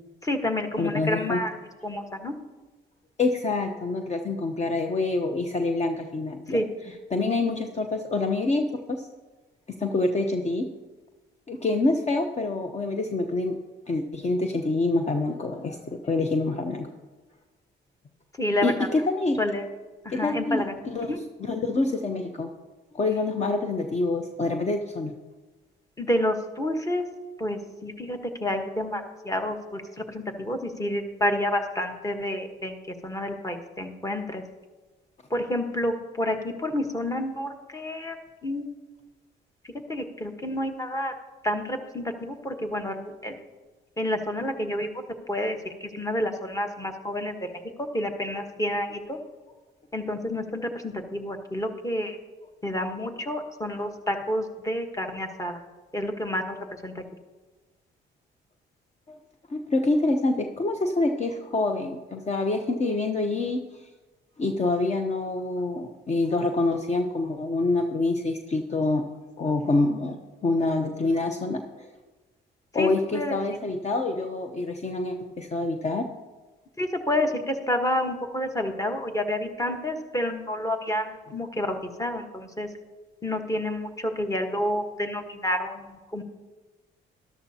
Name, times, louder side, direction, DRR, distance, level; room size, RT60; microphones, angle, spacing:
voice 1, 0.2-1.5 1.8-2.3 6.5-6.7 18.4-18.9 19.4-19.6 20.0-20.7 21.1-21.2 26.0-27.1 27.4-32.8 33.0-34.4 35.3-38.2 38.4-38.7 39.9-41.1 41.4-43.3 44.0-47.5 47.8-49.2 49.9-52.2 52.6-55.6 55.9-56.6 56.8-57.0 72.7-73.4 76.8-82.7 83.2-86.2, left 1 dB, 15° left, 5 dB, 1.3 m, -29 dB
voice 2, 0.8-1.4 3.2-6.6 7.1-9.1 9.8-10.6 11.5-13.5 13.9-16.9 18.6-19.4 20.1-22.5 22.9-25.1 59.1-59.2 59.5-63.6 64.4-69.0 69.4-70.2 70.4-71.9 72.7-76.1, left 2 dB, 35° left, 4 dB, 0.8 m, -26 dB
13.0 x 11.5 x 2.8 m, 1.2 s
cardioid pair, 90°, 20 cm